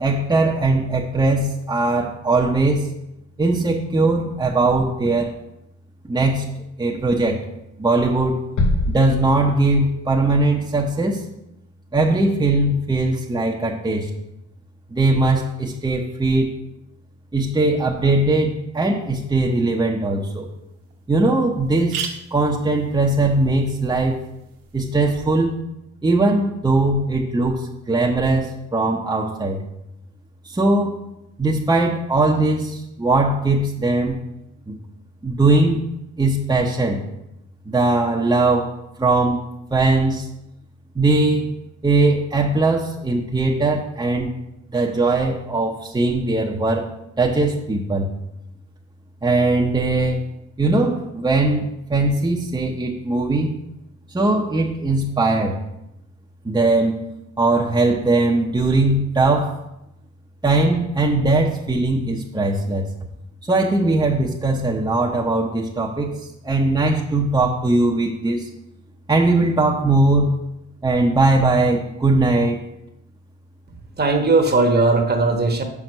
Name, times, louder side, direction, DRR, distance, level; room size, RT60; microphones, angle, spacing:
voice 1, 0.0-2.9 3.4-5.3 6.1-6.4 6.8-7.4 7.8-8.4 8.9-11.2 11.9-14.1 14.9-16.5 17.3-20.5 21.1-24.2 24.7-25.5 26.0-29.6 30.4-31.0 31.4-34.2 34.7-34.8 35.2-35.8 36.2-37.0 37.7-39.4 39.7-40.3 40.9-41.5 41.8-44.3 44.7-46.8 47.2-48.1 49.2-50.2 50.6-53.5 54.1-55.6 56.4-57.0 57.4-59.5 60.4-62.9 63.5-68.5 69.1-70.3 70.8-72.6, right 2 dB, 15° right, -2 dB, 0.8 m, -20 dB
sound 1, 8.6-10.0, left 2 dB, 60° left, 1.1 m, -23 dB
sound 2, 20.3-20.4 20.9-21.0 21.2-21.3 21.6-25.4, right 7 dB, 90° right, 1.1 m, -37 dB
voice 2, 73.7-75.6, right 3 dB, 30° right, 5 dB, 1.1 m, -18 dB
6.1 x 5.7 x 5.4 m, 0.86 s
cardioid pair, 100°, 32 cm